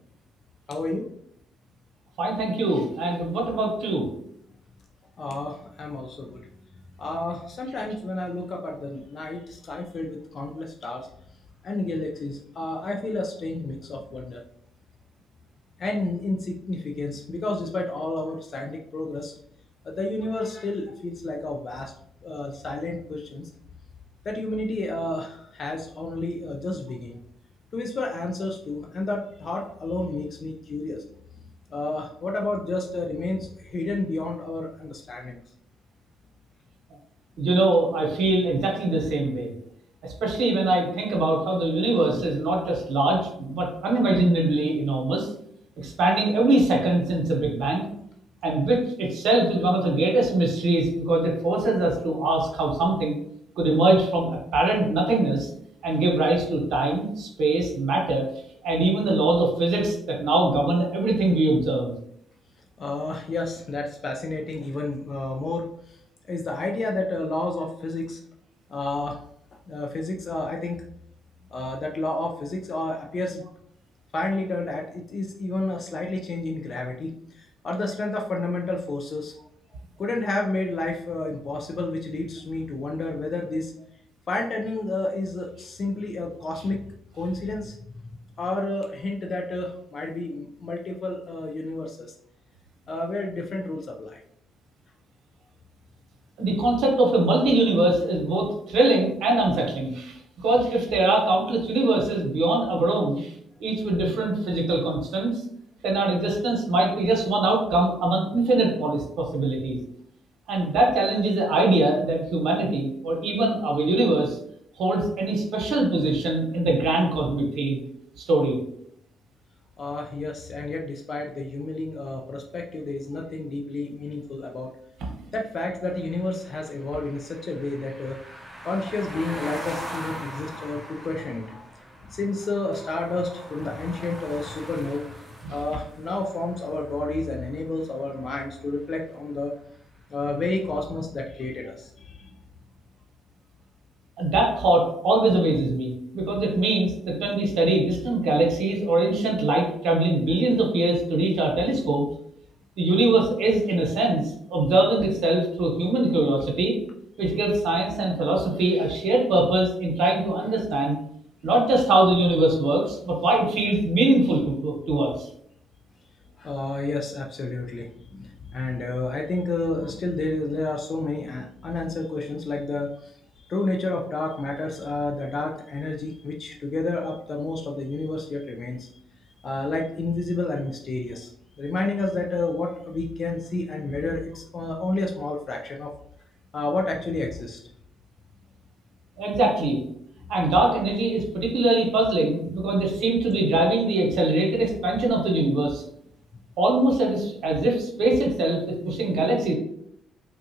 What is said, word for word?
How are you? Fine, thank you. And what about you? Uh, I'm also good. Uh, sometimes when I look up at the night sky filled with countless stars and galaxies, uh, I feel a strange mix of wonder and insignificance because despite all our scientific progress, uh, the universe still feels like a vast, uh, silent questions that humanity uh, has only uh, just begun to whisper answers to, and that thought alone makes me curious. Uh, what about just uh, remains hidden beyond our understandings? You know, I feel exactly the same way, especially when I think about how the universe is not just large but unimaginably enormous, expanding every second since the Big Bang, and which itself is one of the greatest mysteries because it forces us to ask how something could emerge from apparent nothingness and give rise to time, space, matter, and even the laws of physics that now govern everything we observe. Uh, yes, that's fascinating. Even uh, more is the idea that uh, laws of physics, uh, uh, physics. Uh, I think uh, that law of physics uh, appears finally turned at it is even a slightly change in gravity or the strength of fundamental forces couldn't have made life uh, impossible, which leads me to wonder whether this fine turning uh, is uh, simply a cosmic coincidence or a hint that uh, might be multiple uh, universes uh, where different rules apply. The concept of a multi-universe is both thrilling and unsettling because if there are countless universes beyond our own, each with different physical constants, then our existence might be just one outcome among infinite poss- possibilities. And that challenges the idea that humanity, or even our universe, holds any special position in the grand cosmic theme story. Uh, yes, and yet, despite the humbling uh, perspective, there is nothing deeply meaningful about that fact that the universe has evolved in such a way that uh, conscious being like us even exist uh, to question it. Since uh, stardust from the ancient uh, supernova uh, now forms our bodies and enables our minds to reflect on the uh, very cosmos that created us. And that thought always amazes me because it means that when we study distant galaxies or ancient light traveling billions of years to reach our telescopes, the universe is, in a sense, observing itself through human curiosity, which gives science and philosophy a shared purpose in trying to understand not just how the universe works, but why it feels meaningful to, to us. Uh, yes, absolutely. And uh, I think uh, still there, there are so many uh, unanswered questions like the true nature of dark matters, uh, the dark energy, which together up the most of the universe yet remains, uh, like invisible and mysterious, reminding us that uh, what we can see and measure, it's uh, only a small fraction of uh, what actually exists. Exactly. And dark energy is particularly puzzling because it seems to be driving the accelerated expansion of the universe, almost as, as if space itself is pushing galaxies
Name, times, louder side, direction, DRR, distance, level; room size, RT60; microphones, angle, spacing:
voice 1, 0.7-1.1 5.2-6.4 7.0-11.1 11.6-14.4 15.8-19.3 19.8-21.9 22.2-23.5 24.3-27.2 27.7-31.0 31.7-35.4 42.1-42.2 47.9-48.0 62.8-66.0 66.3-68.2 68.7-69.2 69.7-70.8 71.5-73.4 74.1-79.3 80.0-83.7 84.3-86.8 87.1-87.8 88.4-92.1 92.9-94.2 119.8-124.7 125.3-128.2 128.6-131.6 132.1-135.1 135.5-139.5 140.1-142.3 166.4-173.1 173.4-178.9 179.4-181.3 181.6-185.9 186.5-187.6, left 2 dB, 50° left, 1 dB, 0.4 m, -30 dB
voice 2, 2.2-4.0 37.4-39.5 40.0-45.3 45.8-47.9 48.4-53.2 53.6-55.5 55.8-58.2 58.6-61.9 96.4-103.3 103.6-105.4 105.8-109.8 110.5-114.4 114.8-117.8 118.2-118.6 125.0-125.1 135.4-135.6 144.2-152.0 152.8-154.2 154.5-156.7 157.2-161.0 161.4-165.1 189.2-189.8 190.3-195.8 196.6-199.5, right 2 dB, 80° right, 1 dB, 0.9 m, -22 dB
sound 1, 125.9-137.9, equal, 5° right, 0.8 m, -41 dB
3.8 x 2.4 x 2.7 m, 0.71 s
cardioid pair, 90°, 0 cm